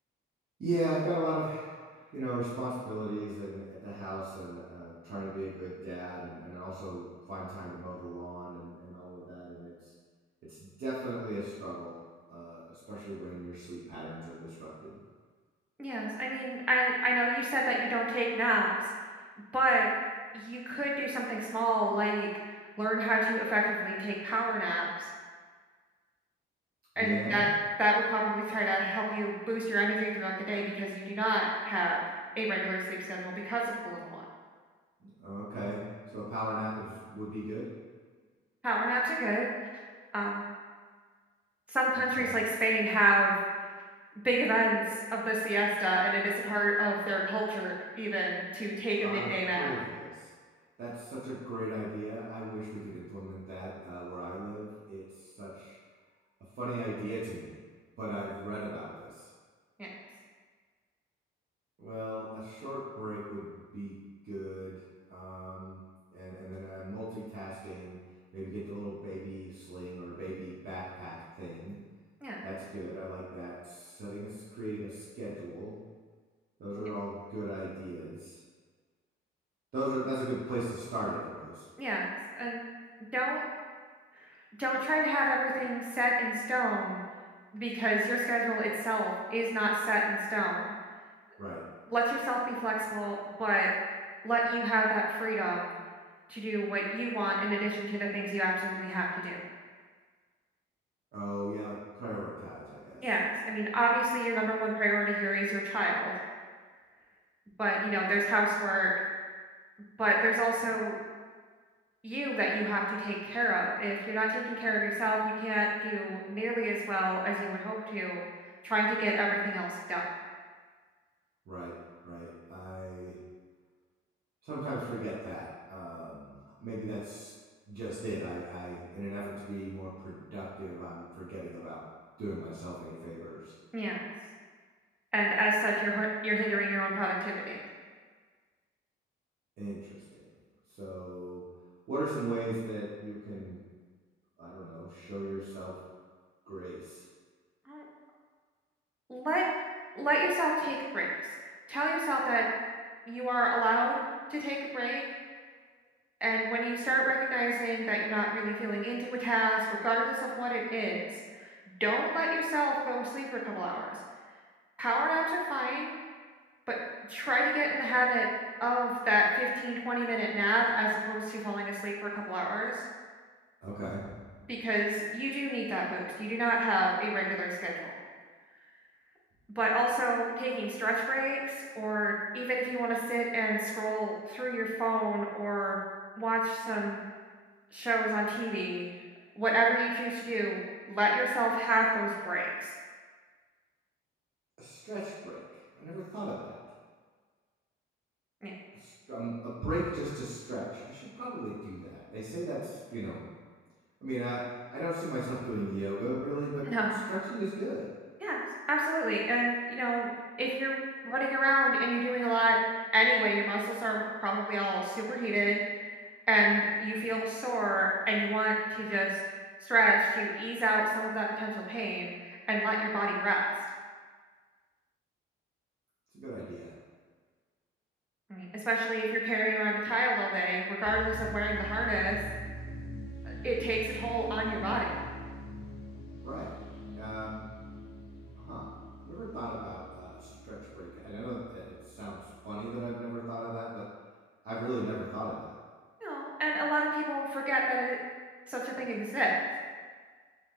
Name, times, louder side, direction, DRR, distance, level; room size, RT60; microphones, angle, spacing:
voice 1, 0.6-9.9 10.4-12.0 12.3-15.0 27.0-27.4 35.0-35.9 36.1-37.7 42.2-42.3 49.0-50.3 50.8-55.8 56.5-57.6 58.0-59.3 61.8-64.0 64.2-64.8 65.1-65.8 66.1-68.0 68.3-71.8 72.4-75.8 76.6-78.4 79.7-81.7 91.4-91.7 101.1-103.1 121.5-121.8 122.0-123.2 124.4-127.3 127.7-131.8 132.2-133.5 139.6-140.2 140.7-141.5 141.9-143.6 144.4-145.8 146.5-147.0 173.6-174.2 194.6-196.6 198.7-203.3 204.0-207.9 226.1-226.7 236.2-236.5 236.9-237.4 238.3-238.7 239.1-243.9 244.4-245.5, right 1 dB, 50° right, -9 dB, 0.8 m, -38 dB
voice 2, 15.8-18.7 19.5-19.9 20.3-24.9 27.0-27.5 27.8-32.0 32.4-34.2 38.6-39.5 40.1-40.4 41.7-43.4 44.2-49.7 59.8-59.9 72.2-72.4 76.8-76.9 81.8-82.6 83.1-83.4 84.1-84.3 84.6-87.0 87.5-90.7 91.9-93.7 94.2-95.7 96.3-99.4 103.0-106.1 107.6-108.9 110.0-111.0 112.0-118.2 118.6-120.0 133.7-134.0 135.1-137.6 147.7-147.8 149.1-149.5 149.9-151.1 151.7-152.5 153.1-154.0 154.3-155.0 156.2-161.0 161.3-161.5 161.8-163.9 164.8-165.9 166.7-166.8 167.1-168.3 168.6-172.8 174.5-177.9 179.6-185.8 186.2-187.0 187.7-188.9 189.4-190.6 190.9-192.7 198.4-198.5 206.7-206.9 208.2-208.4 208.7-210.1 210.4-212.6 212.9-215.6 216.3-219.2 219.6-223.5 228.3-232.2 233.2-234.9 246.0-248.0 248.5-249.4, right 1 dB, 5° right, -4 dB, 0.6 m, -29 dB
sound 1, 230.9-242.9, equal, 55° left, 0.5 m, -44 dB
3.0 x 2.8 x 3.5 m, 1.5 s
cardioid pair, 150°, 19 cm